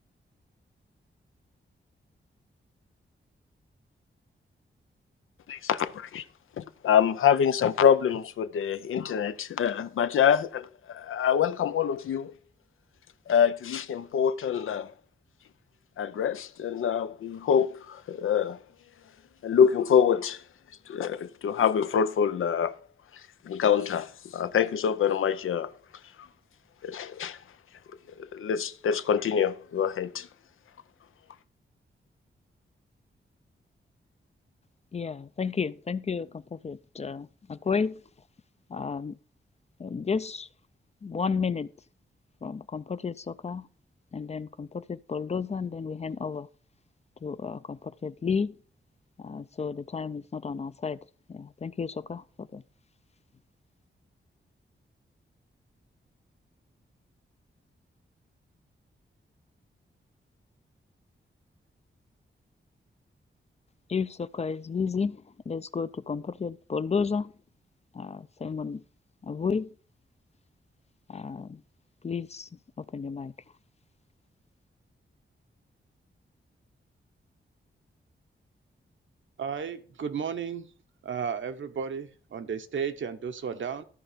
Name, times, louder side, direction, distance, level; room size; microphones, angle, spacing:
voice 1, 5.5-6.2 6.6-12.3 13.3-14.9 16.0-18.6 19.4-20.4 20.9-22.8 23.4-25.7 26.2-26.3 26.8-27.4 28.2-30.3, left 8 dB, 85° left, 0.6 m, -25 dB
voice 2, 34.9-38.0 38.7-39.2 39.8-40.5 41.0-41.7 42.4-43.7 44.1-46.5 47.2-48.6 49.2-51.0 51.3-52.6 63.9-67.3 67.9-68.8 69.2-69.7 71.1-71.6 72.0-72.5 72.8-73.3, left 5 dB, 30° left, 0.4 m, -32 dB
voice 3, 79.4-80.7 81.0-83.8, right 6 dB, 70° right, 0.9 m, -33 dB
13.0 x 4.5 x 5.1 m
wide cardioid pair, 85°, 21 cm